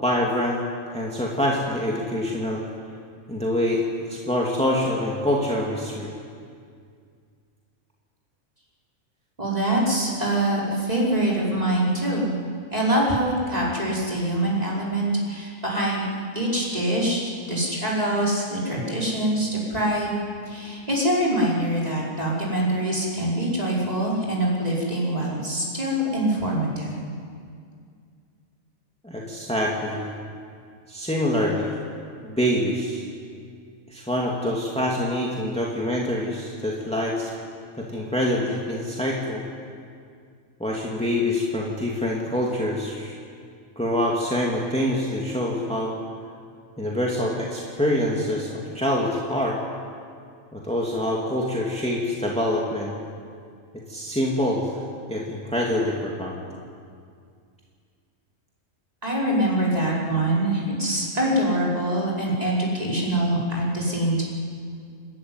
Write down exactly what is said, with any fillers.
vibrant, and surprisingly educational in the way it explores social and cultural history. Well, that's a favorite of mine too. I love how it captures the human element behind each dish, the struggles, the traditions, the pride. It's a reminder that documentaries can be joyful and uplifting while still informative. Exactly. Similarly, Babies is one of those fascinating documentaries that lights but incredibly insightful. Watching babies from different cultures grow up simultaneously shows how universal experiences of childhood are, but also how culture shapes development. It's simple yet incredibly profound. I remember that one. It's adorable and educational at the same time.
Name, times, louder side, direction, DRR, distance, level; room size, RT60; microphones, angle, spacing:
voice 1, 0.0-0.6 0.9-2.6 3.3-3.8 4.1-6.1 29.0-30.0 30.9-31.7 32.2-33.1 33.9-37.3 37.8-39.4 40.6-43.1 43.8-45.9 46.8-49.6 50.5-52.9 53.9-54.6 55.1-56.4, left 1 dB, 5° left, -3 dB, 2.5 m, -25 dB
voice 2, 9.4-12.4 12.7-16.1 16.3-20.1 20.4-27.0 59.0-64.2, right 1 dB, 30° right, -5 dB, 5.2 m, -24 dB
29.0 x 13.5 x 9.7 m, 2.2 s
omnidirectional pair, 1.4 m